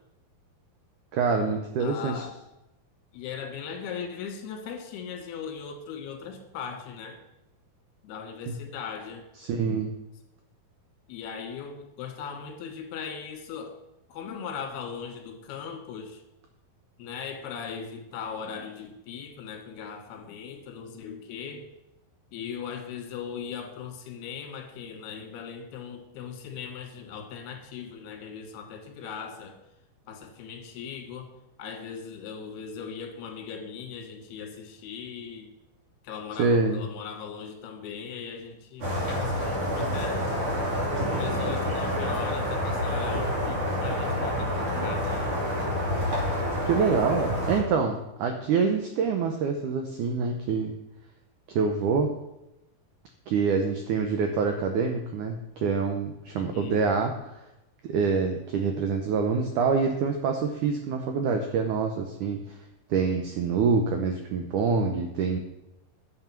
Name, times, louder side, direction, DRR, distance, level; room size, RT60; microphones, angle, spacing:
voice 1, 1.1-2.2 9.4-9.9 36.4-36.8 46.6-50.7 51.5-52.1 53.3-57.2 57.8-62.6 62.9-65.4, right 5 dB, 85° right, 5 dB, 1.8 m, -26 dB
voice 2, 1.8-2.3 3.1-7.2 8.0-9.3 11.1-13.7 14.1-16.2 17.0-21.7 22.3-29.6 30.1-31.3 31.6-35.5 36.0-40.3 41.1-45.2 56.4-56.8, left 7 dB, 80° left, 4 dB, 3.4 m, -39 dB
Footsteps Walking Boot Pontoon to Standstill Faint Aircraft, 38.8-47.6, equal, 35° right, 3.3 m, -28 dB
10.5 x 7.6 x 5.9 m, 0.92 s
omnidirectional pair, 4.7 m